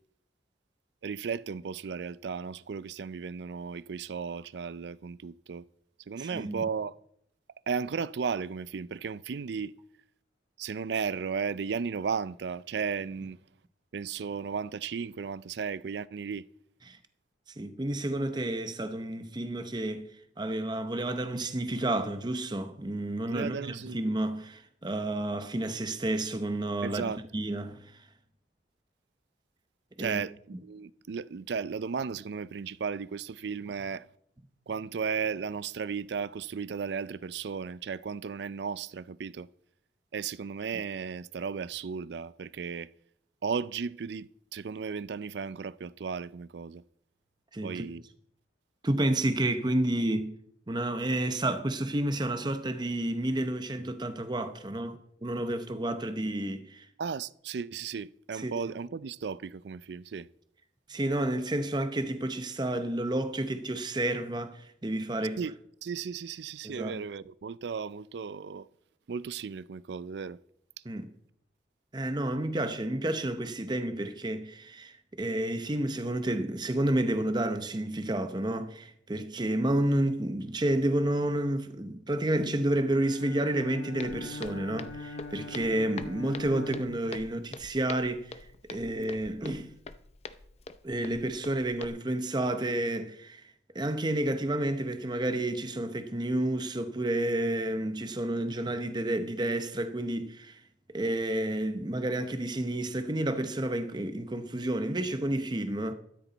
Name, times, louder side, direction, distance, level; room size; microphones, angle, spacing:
voice 1, 1.0-5.6 6.1-7.0 7.7-9.7 10.6-13.4 13.9-16.5 23.2-24.0 26.8-27.2 30.0-34.1 34.7-39.5 40.1-42.9 43.4-46.8 47.6-48.0 57.0-60.3 65.4-65.5 65.8-68.7 69.1-70.4, right 6 dB, 65° right, 0.4 m, -35 dB
voice 2, 6.2-6.6 16.9-17.0 17.6-20.1 20.4-28.0 30.0-30.2 47.5-47.9 48.8-50.4 50.7-56.9 58.3-58.5 60.9-65.4 66.6-67.0 70.8-71.1 71.9-89.7 90.8-100.6 100.9-105.9, right 1 dB, 25° right, 0.7 m, -30 dB
Bowed string instrument, 83.0-87.6, left 2 dB, 75° left, 3.5 m, -42 dB
Walk footsteps, 84.0-91.9, left 3 dB, 35° left, 0.6 m, -45 dB
14.0 x 12.5 x 4.0 m
head